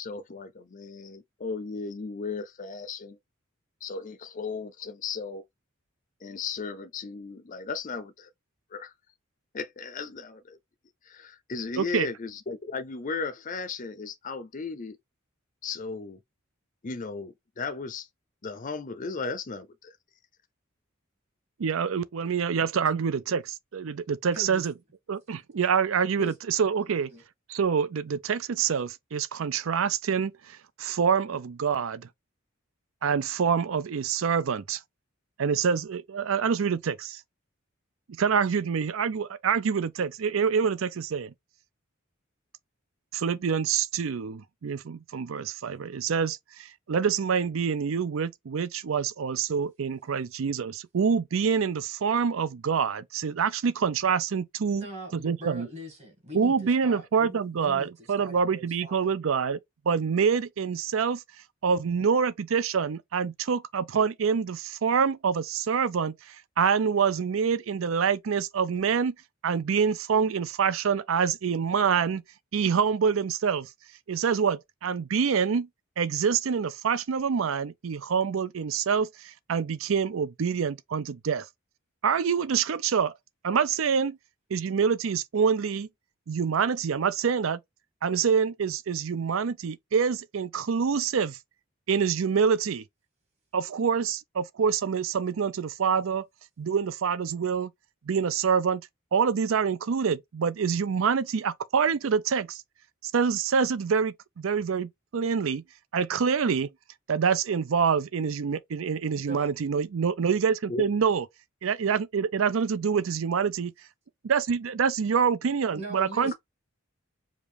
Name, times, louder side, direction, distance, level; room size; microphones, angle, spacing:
voice 1, 0.0-3.2 3.8-5.4 6.2-8.3 8.7-8.9 9.5-10.6 11.0-15.0 15.6-16.2 16.8-18.1 18.4-20.0 110.7-110.9 116.2-116.3, left 4 dB, 40° left, 0.5 m, -36 dB
voice 2, 11.8-12.1 21.6-24.7 25.1-27.1 27.5-32.1 33.0-34.8 35.4-37.2 38.2-41.3 43.1-54.9 55.1-55.7 56.3-59.6 59.9-61.2 61.6-69.1 69.4-72.2 72.5-73.7 74.1-75.7 76.0-81.5 82.0-83.1 83.4-84.2 84.5-85.9 86.3-87.6 88.0-91.4 91.9-92.8 93.5-96.3 96.6-97.7 98.1-98.8 99.1-102.6 103.0-105.6 105.9-106.7 107.1-111.2 111.6-113.7 114.2-116.3, right 6 dB, 75° right, 0.5 m, -26 dB
voice 3, 54.7-57.9 58.2-59.1 109.1-109.6 115.7-116.3, right 2 dB, 35° right, 2.2 m, -41 dB
5.0 x 2.5 x 3.3 m
head